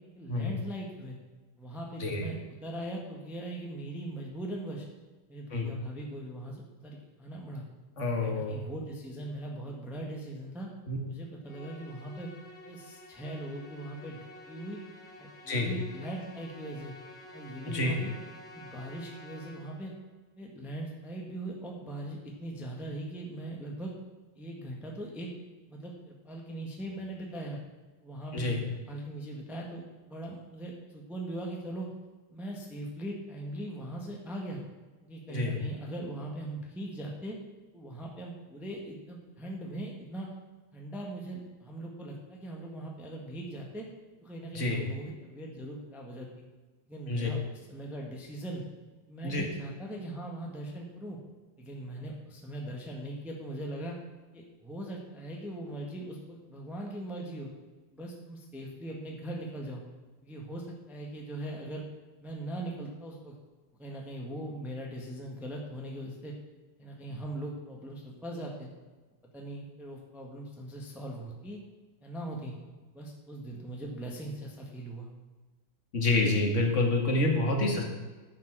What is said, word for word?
एक लैंडस्लाइड हुए थे। वहाँ पे जब मैं जी, उतर आया तो क्या है कि मेरी मजबूरनवश मेरे हुँ, भैया-भाभी को भी वहाँ से उतर के आना पड़ा। कहीं न कहीं ओह! वो डिसीज़न मेरा बहुत बड़ा डिसीज़न था। हुँ, मुझे पता लगा कि वहाँ पे इस छह लोगों की वहाँ पे ढुकती हुई और वो भी जी, लैंडस्लाइड की वज़ह से और ये भी हुआ कि जी, बारिश की वज़ह से वहाँ पे ए, लैंडस्लाइड भी हुई और बारिश इतनी ज़्यादा रही कि मैं लगभग एक घंटा तो एक मतलब तिरपाल के नीचे ही मैंने बिताया। वहाँ पे जब जी, तिरपाल के नीचे बिताया तो बड़ा मुझे सुकून भी हुआ कि चलो मैं सेफ़ली टाइमली वहाँ से आ गया। क्योंकि कहीं न कहीं जी, अगर वहाँ पे हम भीग जाते तो वहाँ पे हम पूरे एकदम ठंड में इतना ठंडा मुझे हम लोग को लगता है कि हम लोग वहाँ पे अगर भीग जाते तो कहीं न कहीं हम जी, लोगों की तबीयत ज़रूर ख़राब हो जाती। लेकिन मेरा जी, उस समय का डिसीज़न मैं ये जी, चाहता था कि हाँ, वहाँ दर्शन करूँ, लेकिन मैंने उस समय दर्शन नहीं किया तो मुझे लगा कि हो सकता है कि वो मर्ज़ी उस वक़्त भगवान की मर्ज़ी हो, बस तुम सेफ़ली अपने घर निकल जाओ। क्योंकि हो सकता है कि जो है अगर मैं ना निकलता उस वक़्त, तो कहीं न कहीं वो मेरा डिसीज़न गलत होने की वज़ह से कहीं न कहीं हम लोग प्रॉब्लम्स में फँस जाते। तो पता नहीं फिर वो प्रॉब्लम्स हमसे सॉल्व होती या ना होती। बस उस दिन तो मुझे ब्लेसिंग्स जैसा फ़ील हुआ। जी, जी, बिल्कुल, बिल्कुल, ये बहुत ही सच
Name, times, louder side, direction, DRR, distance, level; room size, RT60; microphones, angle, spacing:
voice 1, 0.1-1.2 1.6-4.9 5.3-7.6 8.2-10.7 11.1-12.3 12.6-14.8 15.2-16.9 17.3-18.1 18.5-19.9 20.4-23.9 24.4-25.3 25.7-27.6 28.0-31.9 32.3-34.6 35.0-37.4 37.7-40.3 40.7-43.9 44.2-46.4 46.9-48.6 49.1-51.2 51.6-54.0 54.3-57.5 57.9-59.8 60.2-61.8 62.2-63.3 63.8-66.3 66.8-68.7 69.3-71.6 72.0-72.5 72.9-75.1, right 1 dB, ahead, -1 dB, 1.2 m, -40 dB
voice 2, 8.0-8.6 10.9-11.0 15.5-15.7 17.6-18.0 28.3-28.6 35.3-35.5 44.5-44.8 47.1-47.3 49.2-49.5 75.9-77.8, left 2 dB, 40° left, 1 dB, 1.9 m, -28 dB
Musical instrument, 11.5-20.0, left 1 dB, 65° left, 2.1 m, -50 dB
10.5 x 7.5 x 6.1 m, 1.3 s
omnidirectional pair, 2.2 m